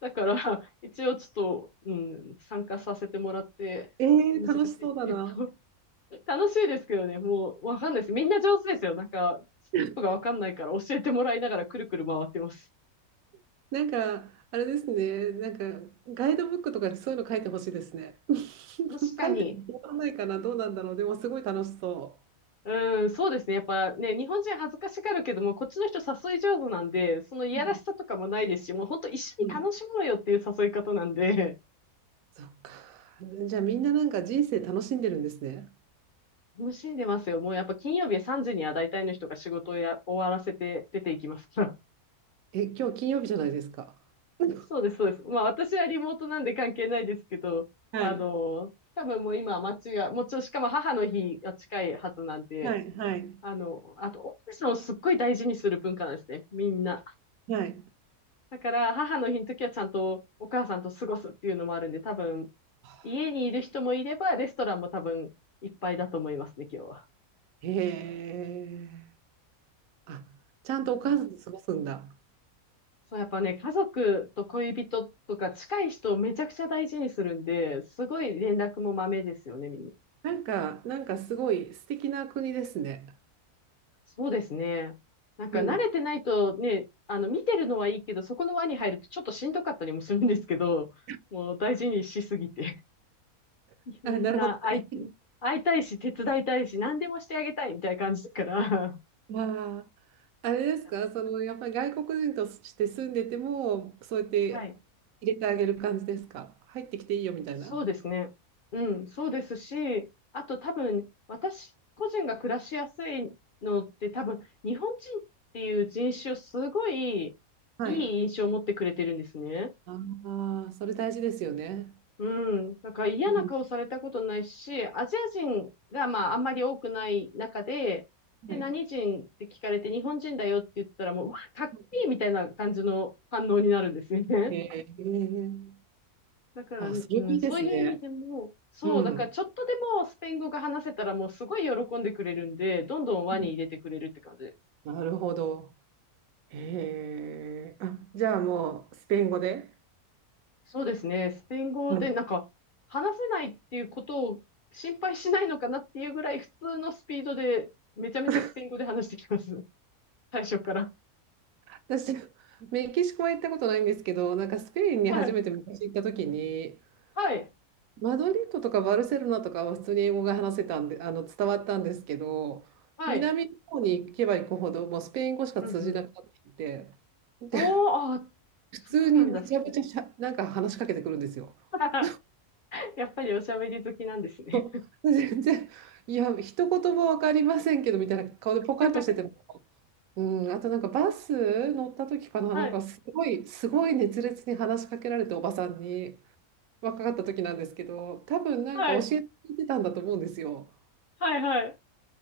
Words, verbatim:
だから、一応ちょっと、うん、参加させてもらって、えー、難楽ししいそうだな。けど、楽しいですけどね、もうわかんないです。みんな上手ですよ。なんか、ステップがわかんないから教えてもらいながらくるくる回ってます。なんか、あれですね、なんか、ガイドブックとかにそういうの書いてほしいですね。確か書いてに。もらわないかな、どうなんだろう。でも、すごい楽しそうん、そうですね。やっぱね、日本人恥ずかしがるけども、こっちの人誘い上手なんで、そのいう。ん。やらしさとかもないですし、もう本当一緒にうん。楽しもうよっていう誘い方なんで、そっか。じゃあ、みんななんか人生楽しんでるんですね。楽しんでますよ。もうやっぱ金曜日さんじには大体の人が仕事をや終わらせて出ていきますから。え、今日金曜日じゃないですか。そうです、そうです。まあ私はリモートなんで関係ないですけど、あはい。の、多分もう今街が、もちろんしかも母の日が近いはずなんで、はい、はい、あの、あと、オフィスをすっごい大事にする文化なんですね、みんな。はい。だから、母の日の時はちゃんとお母さんと過ごすっていうのもあるんで、多分、家にいる人もいれば、レストランも多分いっぱいだと思いますね、今日は。へえ。あ、ちゃんとお母さんと過ごすんだ。そう、やっぱね、家族と恋人とか近い人をめちゃくちゃ大事にするんで、すごい連絡もまめですよね、みんな。なんか、なんかすごい素敵な国ですね。そうですね。なんか慣れうん。てないとね、あの見てるのはいいけど、そこの輪に入るとちょっとしんどかったりもするんですけど、もう大事にしすぎて。あ、みんなるほどな会い、ね。会いたいし、手伝いたいし、何でもしてあげたいみたいな感じだから。まあ、あれですか、その、やっぱり外国人として住んでても、そうやってはい。入れてあげる感じですか？入ってきていいよみたいな。そうですね。うん、そうですし、あと多分、私個人が暮らしやすいのって多分、日本人っていう人種をすごいいはい。い印象を持ってくれてるんですね。ああ、それ大事ですよね。うん。だから嫌なうん。顔されたことないし、アジア人がまああんまり多くない中で、で、はい。何人って聞かれて日本人だよって言ったらもう、うわかっこいいみたいな感じの反応になるんですよね。えー、だから、あ、それいうん、いでそういう意味すね。でも、そう、だからうん。ちょっとでもスペイン語が話せたらもうすごい喜んでくれるんで、どんどん輪に入れてくれるって感じです。なるほど。へえ。あ、じゃあもうスペイン語で。そうですね。スペイン語ではい。なんか話せないっていうことを心配しないのかなっていうぐらい普通のスピードでめちゃめちゃスペイン語で話してきます。最初から。私、メキシコは行ったことないんですけど、なんかスペインに初めはい。て昔行った時に、はい。マドリードとかバルセロナとかは普通に英語が話せたんで、あの伝わったんですけど、はい。南の方に行けば行くほど、もうスペイン語しか通じなうんうん。くなっていて、で、おー、あ、普通にめそうなんだ。ちゃめちゃしゃ、なんか話しかけてくるんですよ。やっぱりおしゃべり好きなんですね。全然、いや、一言も分かりませんけど、みたいな顔でポカンとしてても、うん、あとなんかバス乗った時かな、なんかはい。すごい、すごい熱烈に話しかけられて、おばさんに、若かった時なんですけど、多分なんか教はい。えてくれてたんだと思うんですよ。はい。はい。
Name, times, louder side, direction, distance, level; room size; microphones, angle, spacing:
voice 1, 0.0-3.9 4.3-4.5 5.1-5.5 6.1-9.4 10.0-12.6 18.9-19.5 22.6-31.5 36.6-41.8 44.7-47.6 48.0-48.7 49.0-52.7 53.4-57.0 58.6-62.5 63.0-65.3 65.6-67.0 73.1-79.9 84.2-85.0 85.4-86.8 87.1-90.9 91.3-92.8 93.9-95.1 95.4-99.0 104.5-104.7 107.7-108.3 108.7-110.0 110.3-111.7 112.0-113.3 113.6-115.2 115.5-117.3 117.8-119.7 122.2-128.0 128.5-134.5 136.6-138.5 138.8-144.5 150.7-152.4 152.9-154.4 154.7-157.7 158.0-159.6 160.3-160.9 165.1-165.3 167.2-167.5 173.0-173.3 175.6-176.0 177.5-178.3 179.0-179.4 181.7-182.1 182.7-184.6 188.8-188.9 192.5-192.8 198.7-199.1 201.2-201.7, left 3 dB, 60° left, 0.5 m, -30 dB
voice 2, 4.0-5.5 9.7-10.0 13.7-22.1 27.5-27.6 29.4-29.6 32.4-35.7 42.5-43.9 44.4-44.7 47.9-48.3 52.6-53.4 57.5-57.8 62.8-63.0 67.6-69.1 70.1-70.3 70.6-72.1 80.2-83.1 85.5-85.8 91.1-91.2 94.0-94.5 94.9-95.0 99.3-99.8 100.4-104.7 105.2-107.8 117.8-118.1 119.9-121.9 123.3-123.5 128.4-128.7 134.5-135.8 136.8-138.0 138.8-139.3 143.3-143.5 144.8-145.7 146.5-149.7 151.9-152.1 158.3-158.5 161.7-162.3 162.6-166.8 168.0-172.6 173.1-176.1 176.6-176.9 177.4-177.7 178.7-181.5 182.0-182.1 184.5-184.7 185.0-189.3 190.2-196.2 196.8-200.7, right 9 dB, 75° right, 1.0 m, -29 dB
4.1 x 2.6 x 3.0 m
omnidirectional pair, 1.6 m